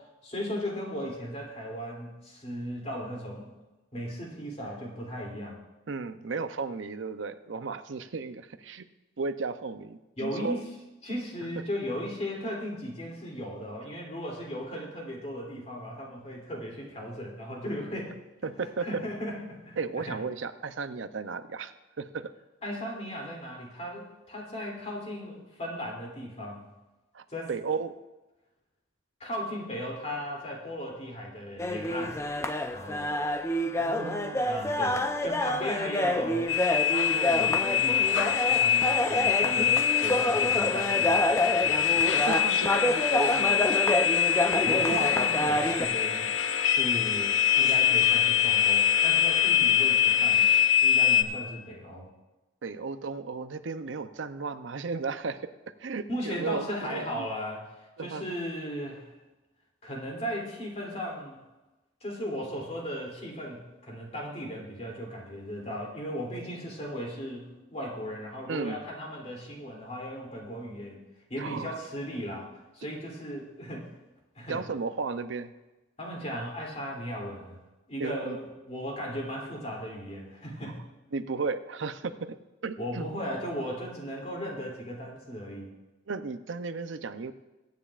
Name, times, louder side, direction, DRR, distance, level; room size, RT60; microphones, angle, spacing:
voice 1, 0.2-3.5 3.9-5.6 10.2-10.7 11.0-18.1 18.8-20.2 22.6-26.7 27.3-27.5 29.2-32.2 32.7-33.1 34.4-36.5 36.9-42.0 44.4-46.3 46.6-50.5 50.8-52.1 56.1-57.6 58.0-59.1 59.8-61.4 62.0-71.0 71.3-72.5 72.7-73.9 74.4-74.6 76.0-77.6 77.9-80.9 82.8-85.7, equal, 35° left, -2 dB, 2.9 m, -36 dB
voice 2, 5.9-8.9 9.2-10.6 18.4-18.9 19.8-22.3 27.1-28.0 33.7-34.5 42.2-43.7 52.6-55.4 55.8-57.3 58.0-58.2 68.5-68.8 71.4-71.7 74.5-75.5 78.0-78.4 81.1-82.4 82.6-83.1 86.1-87.3, right 4 dB, 90° right, 10 dB, 0.6 m, -34 dB
sound 1, 31.6-45.9, left 1 dB, 15° left, 0.6 m, -28 dB
sound 2, 36.5-51.2, left 9 dB, 90° left, 0.6 m, -24 dB
21.5 x 9.4 x 2.5 m, 1.1 s
head